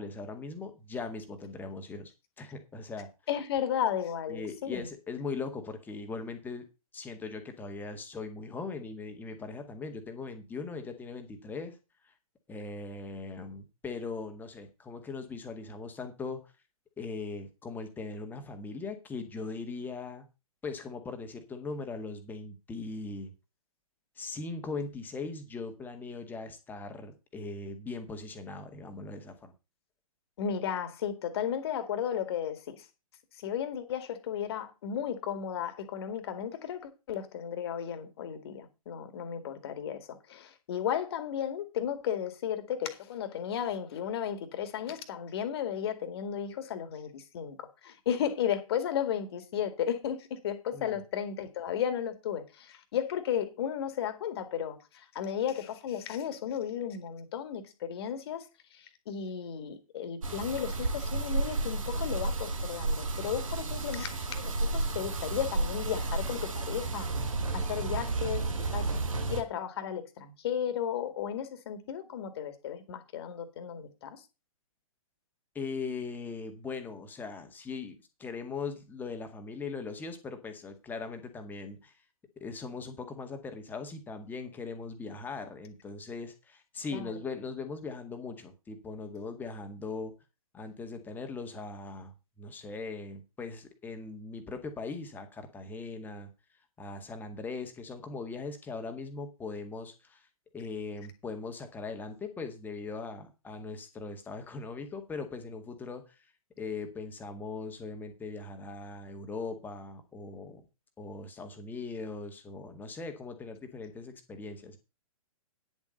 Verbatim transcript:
ahora mismo, ya mismo tendríamos hijos. O sea, Es verdad, igual, y, y sí. es, es muy loco porque igualmente siento yo que todavía soy muy joven y, mi- y mi pareja también. Yo tengo veintiuno, ella tiene veintitrés, eh, pero no sé, como que nos visualizamos tanto eh, como el tener una familia que yo diría, pues como por decirte un número, a los veinticinco, veintiséis yo planeo ya estar eh, bien posicionado, digámoslo de esa forma. Mira, sí, totalmente de acuerdo a lo que decís. Si hoy en día yo estuviera muy cómoda económicamente, creo que los tendría hoy en hoy en día. No, no me importaría eso. Igual también tengo que decirte que yo cuando tenía veintiuno, veintitrés años también me veía teniendo hijos a los veinticinco y, y después a los veintisiete y después a Mm. los treinta y todavía no los tuve. Y es porque uno no se da cuenta, pero a medida que pasan los años uno vive un montón de experiencias y el plan de los hijos uno medio que un poco lo va postergando. Pero vos, por ejemplo, más allá de los hijos, ¿te gustaría también viajar con tu pareja, hacer viajes, quizás ir a trabajar al extranjero? O en ese sentido, ¿cómo te ves? ¿Te ves más quedándote en donde estás? Eh, bueno, o sea, sí queremos lo de la familia y lo de los hijos, pero pues eh, claramente también eh, somos un poco más aterrizados y también queremos viajar. Entonces, sí, nos, Claro. ve- nos vemos viajando mucho, tipo, nos vemos viajando antes de tenerlos a, no sé, pues en mi propio país, a Cartagena, a San Andrés, que son como viajes que ahora mismo podemos eh, podemos sacar adelante, pues debido a, a nuestro estado económico, pero pues en un futuro eh, pensamos obviamente viajar a Europa o, o Estados Unidos o no sé, cómo tener diferentes experiencias.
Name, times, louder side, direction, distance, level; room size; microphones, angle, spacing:
voice 1, 0.0-2.1 2.4-3.1 4.3-6.6 6.9-11.8 12.5-16.5 17.0-20.3 20.6-23.3 24.2-29.5 50.7-51.0 75.6-81.9 82.4-90.1 90.5-92.1 92.4-96.3 96.8-100.3 100.5-106.2 106.6-110.6 111.0-114.8, left 4 dB, 10° left, 1.8 m, -40 dB
voice 2, 3.3-4.9 30.4-32.9 33.4-58.5 58.7-67.1 67.5-68.5 68.7-68.9 69.3-74.2 86.9-87.1, left 9 dB, 45° left, 2.1 m, -34 dB
sound 1, 60.2-69.4, right 2 dB, 65° right, 2.2 m, -32 dB
10.0 x 7.3 x 5.3 m
figure-of-eight pair, 120°, 18 cm